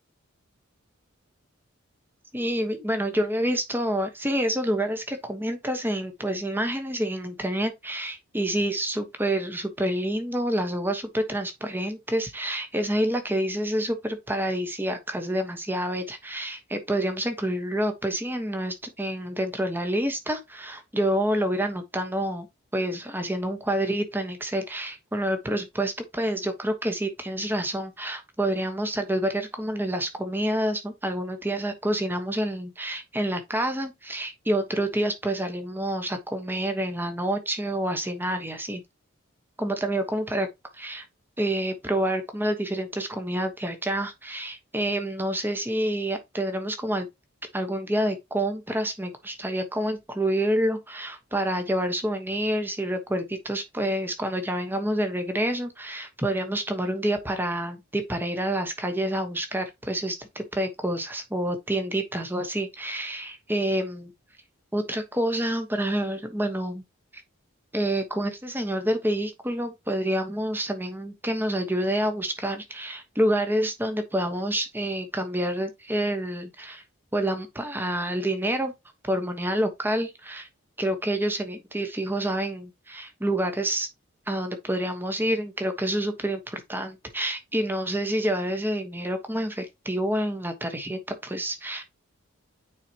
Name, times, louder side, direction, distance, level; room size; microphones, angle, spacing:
voice 1, 2.3-22.5 22.7-38.8 39.6-40.5 40.7-41.0 41.4-47.1 47.5-64.1 64.7-66.8 67.7-76.8 77.1-78.7 79.0-80.5 80.8-83.9 84.3-91.9, right 1 dB, 10° right, 1.1 m, -28 dB
9.1 x 4.2 x 2.9 m
head